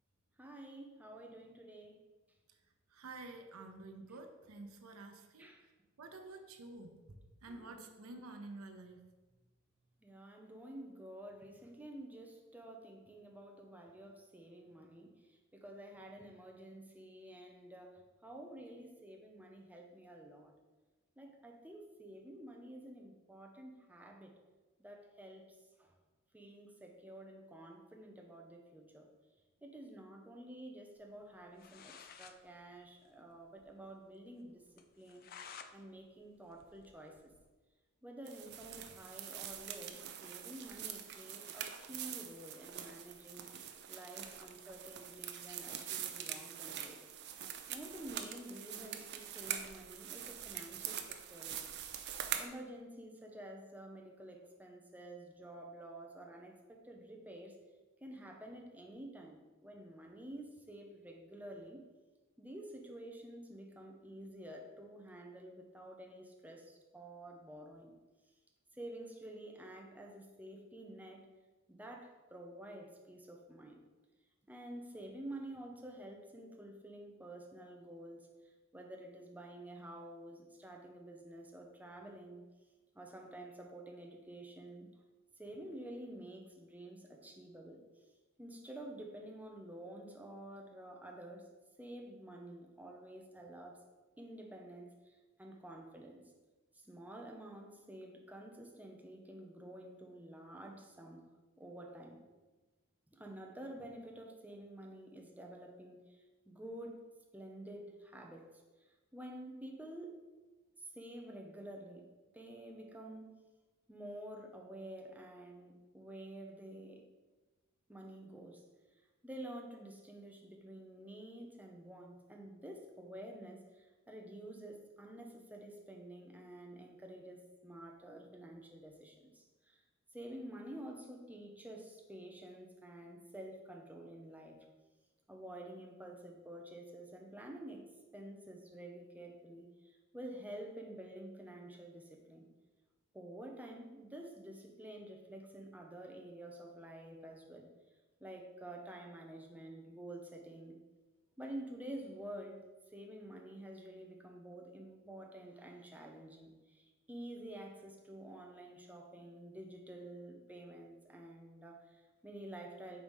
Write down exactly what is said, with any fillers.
Hi, how are you doing today? Hi, I'm doing good. Thanks for asking. What about you? And what's going on in your life? Yeah, I'm doing good. Recently, I'm just uh, thinking about the value of saving money because I had an emergency and uh, how really saving money helped me a lot. Like, I think saving money is an important habit that helps feeling secure and confident about the future. It is not only just about having some extra cash, uh, but about building discipline and making thoughtful choices. Whether income is high or low, saving money plays a key role in managing life's uncertainties and achieving long-term goals. One of the main reasons to save money is the financial security. Emergencies such as uh, medical expenses, job loss, or unexpected repairs can happen at any time. When money is saved regularly, these situations become easier to handle without any stress or borrowing. Savings really act as a safety net that provides peace of mind. And saving money also helps in fulfilling personal goals, whether it is buying a house, starting a business, or traveling, or sometimes supporting education. Saving really makes dreams achievable. Instead of depending on loans or uh, others, saved money always allows independence and confidence. Small amounts saved consistently can grow into large sum over time. Another benefit of saving money is developing good, splendid habits. When people save regularly, they become more aware and where they money goes. They learn to distinguish between needs and wants, and this awareness reduces unnecessary spending and encourages smarter financial decisions. Saving money also teaches patience and self control in life. Avoiding impulsive purchases and planning expenses very carefully will help in building financial discipline. Over time, this discipline reflects in other areas of life as well, like uh, time management, goal setting. But in today's world, saving money has really become both important and challenging. Easy access to online shopping, digital payments, and uh, many lifestyle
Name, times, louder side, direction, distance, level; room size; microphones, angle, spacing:
voice 1, 0.4-2.0 5.4-5.7 7.5-7.9 10.0-20.5 21.2-24.3 24.8-26.0 26.3-29.1 29.6-34.6 35.0-35.3 35.7-37.3 38.0-43.5 43.9-47.0 47.7-51.8 52.4-57.6 58.0-61.8 62.4-67.9 68.7-71.3 71.7-73.8 74.4-78.3 78.7-82.4 82.9-84.9 85.4-87.8 88.4-91.5 91.8-93.8 94.2-96.3 96.7-101.3 101.6-102.2 103.1-107.1 107.3-110.2 110.8-113.3 113.9-117.0 117.9-118.6 119.2-129.8 130.1-134.6 135.3-142.5 143.1-147.7 148.2-150.8 151.4-163.0, right 1 dB, 10° right, 0.7 m, -50 dB
voice 2, 2.9-5.5 6.0-7.0 7.4-9.0, right 2 dB, 90° right, 0.7 m, -50 dB
sound 1, 31.3-31.4 31.6-32.4 32.7-32.8 33.1-33.2 33.6-33.7 34.1-34.2 34.8-35.7 36.1-37.5, left 7 dB, 45° left, 0.4 m, -53 dB
sound 2, 38.3-52.5, right 9 dB, 55° right, 0.5 m, -44 dB
4.7 x 4.0 x 5.3 m
head